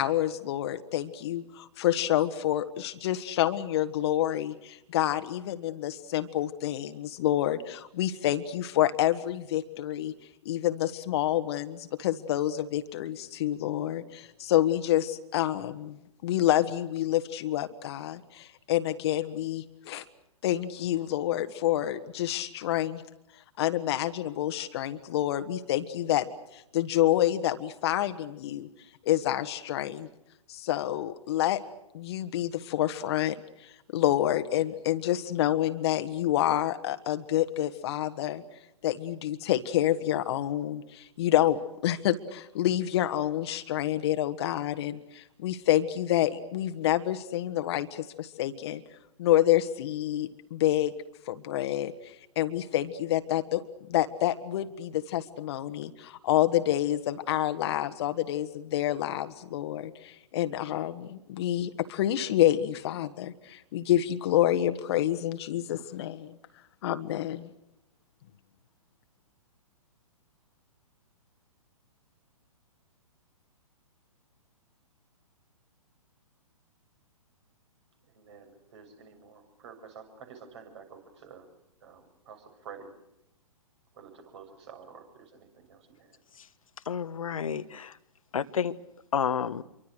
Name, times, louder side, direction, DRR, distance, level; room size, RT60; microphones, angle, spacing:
voice 1, 0.0-10.1 10.4-16.0 16.2-20.0 20.4-23.0 23.6-26.2 26.5-28.7 29.0-30.1 30.5-31.6 31.9-38.4 38.8-48.8 49.2-50.9 51.3-53.6 53.9-66.3 66.8-67.5, left 12 dB, 45° left, 8 dB, 1.6 m, -28 dB
voice 2, 78.1-81.5 81.8-82.9 83.9-86.2, right 6 dB, 50° right, 5 dB, 6.9 m, -49 dB
voice 3, 86.9-87.9 88.3-88.7 89.1-89.6, left 7 dB, 65° left, 14 dB, 1.4 m, -30 dB
26.5 x 24.0 x 6.5 m, 0.85 s
figure-of-eight pair, 120°, 18 cm